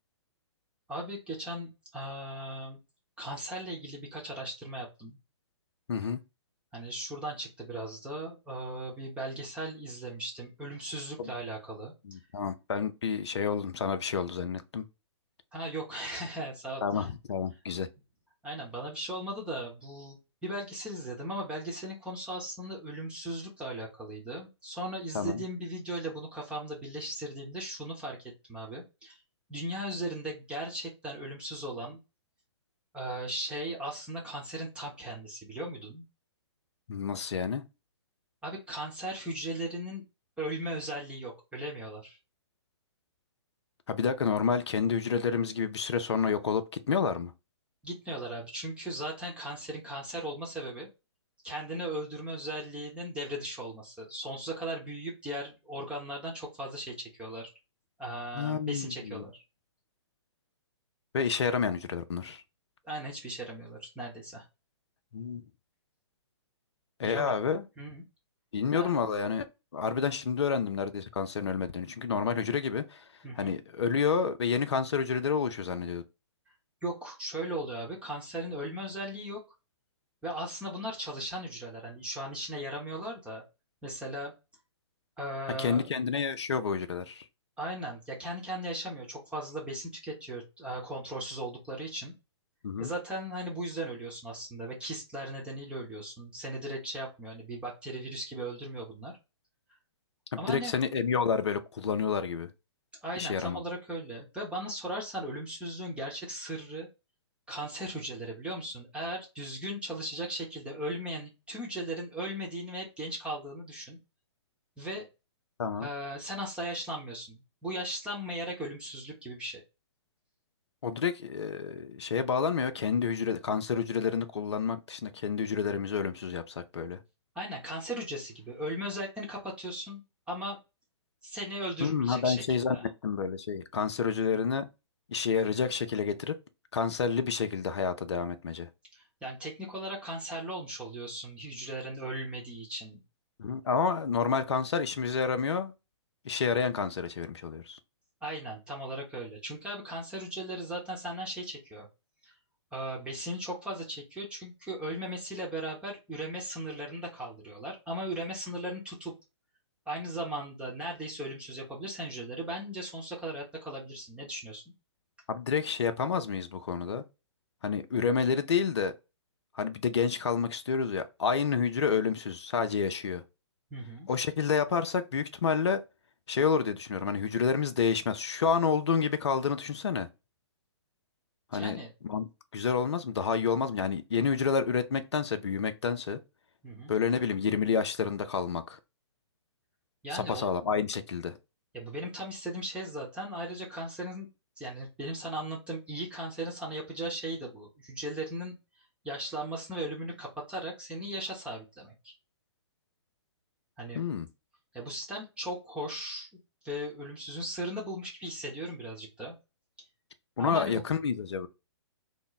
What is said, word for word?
Abi geçen eee, kanserle ilgili birkaç araştırma yaptım. Hı hı. Hani şuradan çıktı biraz da eee, bir belgesel izlemiştim. Ölümsüzlükle alakalı. Tamam. Ben bir şey oldum. Sana bir şey oldu zannettim. Ha yok sağ ol. Tamam. Tamam. Güzel. Aynen bana bir şey olmadı da bu bir belgesel izledim ama belgeselin konusu aslında ölümsüzlükle alakalıydı. Sonra Tamam. izlediğim bir video ile bunu kafamda birleştirdiğimde şunu fark ettim abi. Dünya üzerinde gerçekten ölümsüz olan eee, şey aslında kanserin tam kendisi biliyor muydun? Nasıl yani? Abi kanser hücrelerinin ölme özelliği yok. Ölemiyorlar. Ha bir dakika, normal kendi hücrelerimiz gibi bir süre sonra yok olup gitmiyorlar mı? Gitmiyorlar abi. Çünkü zaten kanserin kanser olma sebebi kendini öldürme özelliğinin devre dışı olması. Sonsuza kadar büyüyüp diğer organlardan çok fazla şey çekiyorlar. Ee, besin Hmm. çekiyorlar. Ve işe yaramayan hücreler bunlar. Aynen hiçbir işe yaramıyorlar neredeyse. Hmm. E Biliyor muydun? abi, Hı. bilmiyordum Ya. valla yani. Harbiden şimdi öğrendim neredeyse kanserin ölmediğini. Çünkü normal hücre gibi Hı hı. hani ölüyor ve yeni kanser hücreleri oluşuyor zannediyordum. Yok şöyle oluyor abi. Kanserin ölme özelliği yok. Ve aslında bunlar çalışan hücreler. Hani şu an işine yaramıyorlar da. Mesela ee, Ha, kendi kendine yaşıyor bu hücreler. aynen. Ya kendi kendine yaşamıyor. Çok fazla besin tüketiyor e, kontrolsüz oldukları için. Hı E hı. zaten hani bu yüzden ölüyorsun aslında ve kistler nedeniyle ölüyorsun. Seni direkt şey yapmıyor. Hani bir bakteri, virüs gibi öldürmüyor bunlar. Ha, Ama direkt hani seni emiyorlar, böyle kullanıyorlar gibi. İşe aynen tam yaramaz. olarak öyle. Ve bana sorarsan ölümsüzlüğün gerçek sırrı kanser hücreleri biliyor musun? Eğer düzgün çalışacak şekilde ölmeyen tüm hücrelerin ölmediğini ve hep genç kaldığını düşün. Ve Tamam. e, sen asla yaşlanmıyorsun. Bu yaşlanmayarak ölümsüzlük gibi bir şey. O direkt e, şeye bağlanmıyor. Kendi hücre, kanser hücrelerini kullanmak dışında kendi hücrelerimizi ölümsüz yapsak böyle. Aynen kanser hücresi gibi. Ölme özelliklerini kapatıyorsun ama seni Hmm, ha öldürmeyecek ben şey şekilde. zannettim, böyle şey. Kanser hücrelerini işe yarayacak şekilde getirip kanserli bir şekilde hayata devam etmece. Yani teknik olarak kanserli olmuş oluyorsun hücrelerin ölmediği için. Hı. Ama normal kanser işimize yaramıyor. İşe yarayan kansere çevirmiş oluyoruz. Aynen tam olarak öyle. Çünkü abi kanser hücreleri zaten senden şey çekiyor. Aa, Besini çok fazla çekiyor çünkü ölmemesiyle beraber üreme sınırlarını da kaldırıyorlar. Ama üreme sınırlarını tutup aynı zamanda neredeyse ölümsüz yapabilirsen hücreleri bence sonsuza kadar hayatta kalabilirsin. Ne düşünüyorsun? Abi direkt şey yapamaz mıyız bu konuda? Hani üremeleri değil de hani bir de genç kalmak istiyoruz ya. Aynı hücre ölümsüz, sadece yaşıyor. Hı hı. O şekilde yaparsak büyük ihtimalle şey olur diye düşünüyorum. Hani hücrelerimiz değişmez. Şu an olduğun gibi kaldığını düşünsene. Hani Yani man- güzel olmaz mı? Daha iyi olmaz mı? Yani yeni hücreler üretmektense, büyümektense hı hı. böyle ne bileyim yirmili yaşlarında kalmak. Yani o Sapasağlam aynı şekilde. ya bu benim tam istediğim şey zaten. Ayrıca kanserin yani benim sana anlattığım iyi kanserin sana yapacağı şey de bu. Hücrelerinin yaşlanmasını ve ölümünü kapatarak seni yaşa sabitlemek. Hani Hmm. ya bu sistem çok hoş ve ölümsüzün sırrını bulmuş gibi hissediyorum birazcık da. Ama Buna hani bu yakın mıyız acaba?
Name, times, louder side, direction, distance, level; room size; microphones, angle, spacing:
voice 1, 0.9-2.8 3.2-5.2 6.7-12.2 15.5-17.1 18.4-28.2 28.5-29.2 29.5-32.0 32.9-36.0 38.4-40.0 40.4-42.2 47.8-50.9 51.4-57.5 58.0-59.4 62.8-64.4 67.0-67.3 67.8-68.0 68.8-68.9 73.2-73.5 76.8-79.4 80.2-83.4 83.8-84.3 85.2-85.9 87.6-92.1 92.8-99.2 100.4-100.7 103.0-106.9 107.5-114.0 114.8-115.1 115.8-119.6 127.3-130.0 130.3-130.6 131.2-132.8 138.9-143.0 148.2-151.9 152.2-152.3 152.7-159.1 159.9-164.6 173.7-174.1 181.5-181.9 186.6-186.9 190.0-190.5 191.7-194.3 194.6-198.6 199.0-202.1 203.8-204.0 204.7-206.3 206.6-209.3 210.4-210.8, right 1 dB, 5° right, 0.9 m, -37 dB
voice 2, 5.9-6.2 11.2-11.3 12.0-14.9 16.8-17.9 25.1-25.4 36.9-37.6 43.9-47.3 58.3-59.2 61.1-62.4 65.1-65.4 67.0-67.6 68.5-69.5 69.7-73.0 73.4-76.0 85.6-87.2 92.6-92.9 100.3-102.5 103.2-103.6 115.6-115.9 120.8-127.0 131.8-132.8 133.0-134.7 135.1-136.4 136.7-138.7 143.4-145.7 146.2-147.8 165.3-167.0 167.6-168.9 169.5-173.2 174.1-175.8 176.3-180.1 181.5-181.8 182.0-182.3 182.5-186.2 186.9-188.8 190.1-191.3 203.9-204.3 210.4-211.5, left 6 dB, 70° left, 0.5 m, -29 dB
3.0 x 2.1 x 3.9 m
figure-of-eight pair, 125°, 15 cm